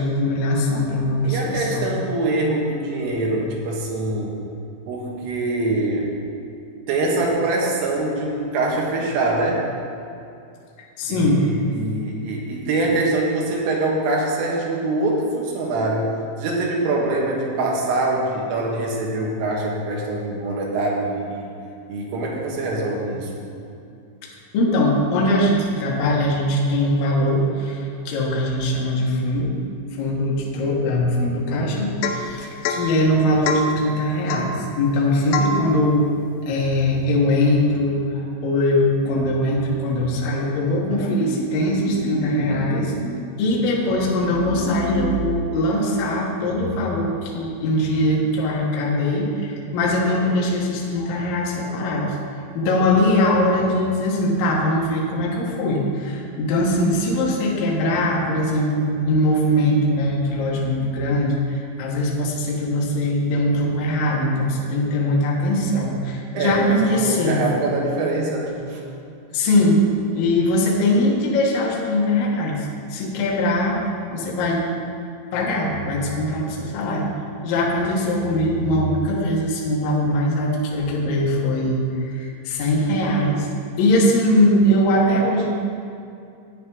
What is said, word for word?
Humilhação para uma E a pessoa que questão sofre. do erro do dinheiro, tipo assim, porque tem essa pressão de um caixa fechar, né? Sim. E, e, e tem a questão de você pegar o caixa certinho do outro funcionário. Você já teve problema de passar o de, na hora de receber o caixa com questão de monetário e, e como é que você resolve isso? Então, onde a gente trabalha, a gente tem um valor, que é o que a gente chama de fundo, fundo de troco, é o fundo do caixa, que é no valor de trinta reais. Então, sempre quando é, eu entro, ou eu, quando eu entro e quando eu saio, eu vou conferir se tem esses trinta reais, e depois, quando eu vou sair, eu vou lançar todo o valor que, em dinheiro que eu arrecadei, mas eu tenho que deixar esses trinta reais separados. Então, ali é a hora de dizer assim, tá, vamos ver como é que eu fui. Então, assim, se você quebrar, por exemplo, em movimento, né, de loja muito grande, às vezes pode ser que você dê um troco errado, então você tem que ter muita atenção. Já aconteceu. É a diferença. Sim, e você tem que deixar os trinta reais. Se quebrar, você vai pagar, vai descontar no seu salário. Já aconteceu comigo uma única vez, assim, um valor mais alto que eu quebrei foi cem reais. E assim, eu até hoje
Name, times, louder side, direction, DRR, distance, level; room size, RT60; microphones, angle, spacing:
voice 1, 0.0-1.9 11.0-11.5 24.5-29.5 29.9-36.1 36.4-52.1 52.5-67.4 69.3-69.8 70.1-73.8 74.1-74.7 75.3-77.1 77.4-83.5 83.8-85.5, left 1 dB, 60° left, -3 dB, 2.6 m, -21 dB
voice 2, 1.2-4.4 4.9-6.1 6.9-9.6 11.1-16.1 16.4-21.5 21.9-23.3 66.3-68.8, right 2 dB, 90° right, -2 dB, 4.0 m, -24 dB
Domestic sounds home sounds / Chink clink / Drip, 32.0-32.3 32.6-32.9 33.4-33.7 34.3-34.6 35.3-35.6, left 4 dB, 85° left, 3.1 m, -24 dB
13.0 x 9.2 x 3.6 m, 2.5 s
omnidirectional pair, 5.7 m